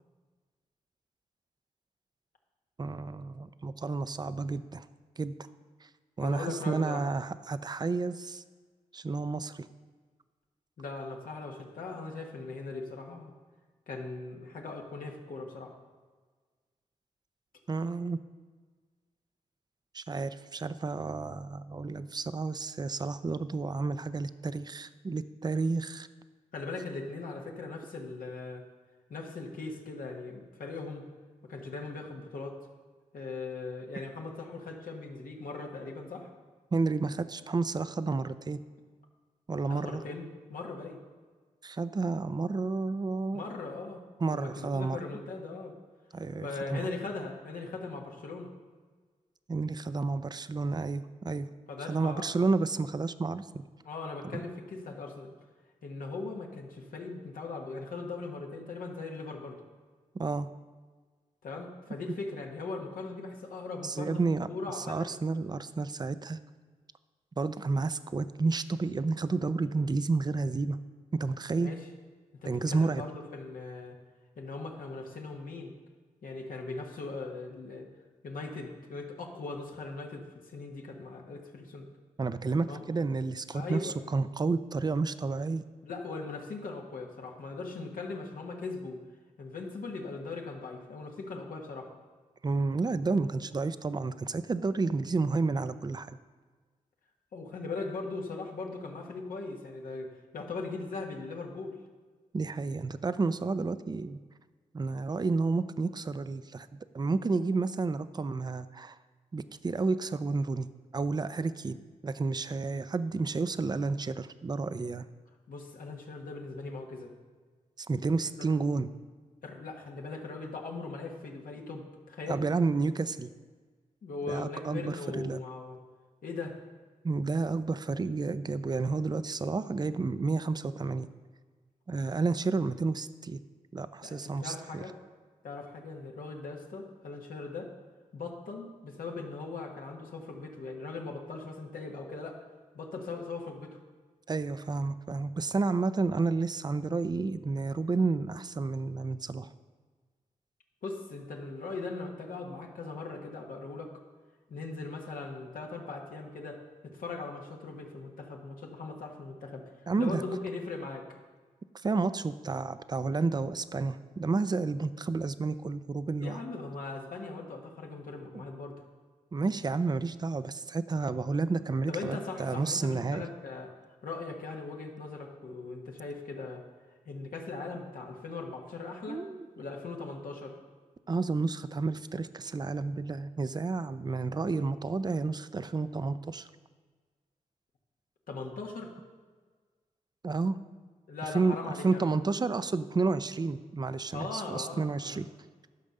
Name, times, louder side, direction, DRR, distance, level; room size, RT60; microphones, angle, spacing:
voice 1, 2.8-4.9 5.2-5.3 6.2-8.4 8.9-9.7 17.7-18.2 19.9-26.1 36.7-38.6 39.5-40.0 41.6-43.4 44.2-45.0 46.1-46.9 49.5-51.5 51.8-53.6 54.3-54.5 60.1-60.5 63.8-64.5 64.7-66.4 67.4-70.8 71.1-71.7 72.5-73.0 82.2-85.6 92.4-96.2 102.3-104.2 104.7-109.0 109.3-110.7 110.9-111.8 112.0-115.1 117.8-118.9 122.3-123.3 124.3-125.4 127.0-131.1 131.9-133.4 133.7-134.8 144.3-149.5 159.9-160.2 161.8-166.4 169.3-173.2 179.1-179.5 181.1-186.5 190.2-190.6 191.3-195.3, right 3 dB, 30° right, 13 dB, 0.5 m, -31 dB
voice 2, 6.2-7.0 10.8-13.3 13.9-15.7 26.5-28.6 29.1-31.0 31.4-32.6 33.1-36.3 39.7-41.0 43.3-45.7 46.4-48.5 51.7-52.4 53.8-55.3 55.8-59.6 61.4-64.2 64.5-65.1 71.6-71.8 72.4-74.0 74.4-75.7 76.2-77.9 78.2-81.8 82.7-82.8 83.5-84.0 85.8-89.0 89.4-91.9 97.3-101.8 115.5-117.1 118.4-118.5 119.4-122.4 124.0-125.8 126.2-126.6 134.0-134.9 135.4-137.7 138.1-142.4 142.7-143.8 150.8-153.9 154.5-159.6 160.0-161.0 166.2-168.8 171.9-173.7 174.0-176.6 177.0-179.2 179.6-180.6 188.3-188.9 191.1-192.1 194.1-195.2, left 3 dB, 80° left, 1 dB, 1.5 m, -39 dB
12.5 x 5.1 x 6.7 m, 1.4 s
cardioid pair, 65°, 14 cm